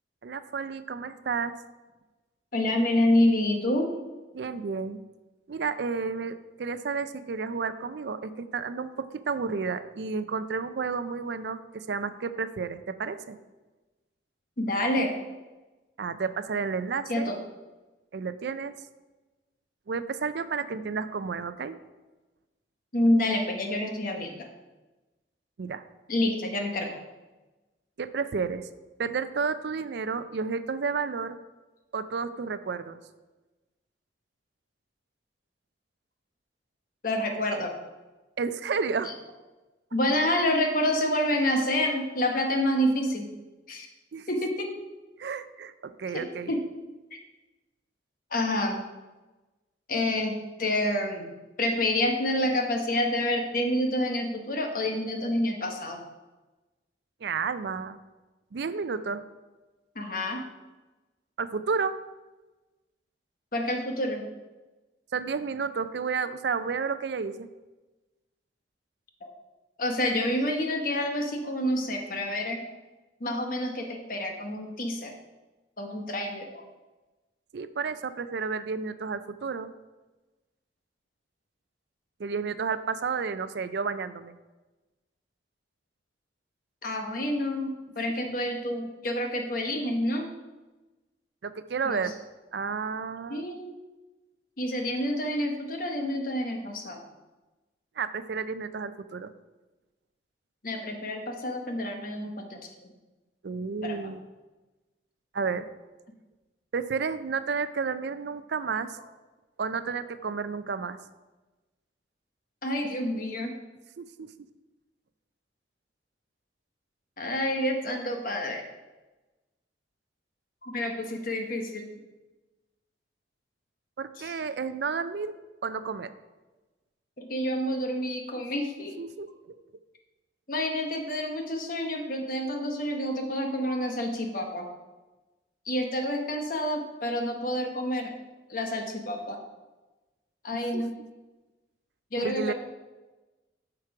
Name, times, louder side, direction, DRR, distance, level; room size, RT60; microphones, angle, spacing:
voice 1, 0.2-1.5 4.3-5.0 5.5-13.4 16.0-17.3 18.1-18.7 19.9-21.8 25.6-25.8 28.0-28.7 29.0-31.4 31.9-33.0 38.4-39.1 44.1-44.3 45.2-46.5 57.2-58.0 58.5-59.2 61.4-62.0 65.1-67.5 77.5-79.7 82.2-84.3 91.4-92.2 92.5-93.4 98.0-99.3 103.4-104.2 105.3-105.7 106.7-109.0 109.6-111.0 114.0-114.3 124.0-125.3 125.6-126.1 129.0-129.3 140.7-140.8 142.2-142.5, right 5 dB, 65° right, 12 dB, 0.4 m, -31 dB
voice 2, 2.5-3.9 14.6-15.1 17.1-17.4 22.9-24.5 26.1-27.0 37.0-37.8 39.0-39.1 39.9-43.3 43.7-43.9 44.3-44.8 46.1-46.6 47.1-47.2 48.3-48.8 49.9-51.3 51.6-56.0 59.9-60.5 63.5-64.3 69.2-69.3 69.8-72.6 73.2-75.2 75.8-76.7 86.8-90.3 91.8-92.1 93.3-93.7 94.6-97.0 100.6-102.9 103.8-104.1 112.6-113.6 117.2-118.6 120.6-121.9 124.2-124.4 127.2-129.0 130.5-134.7 135.6-138.2 138.5-139.4 140.4-141.0 142.1-142.5, left 1 dB, 50° left, 3 dB, 1.1 m, -28 dB
7.7 x 6.0 x 4.8 m, 1.2 s
head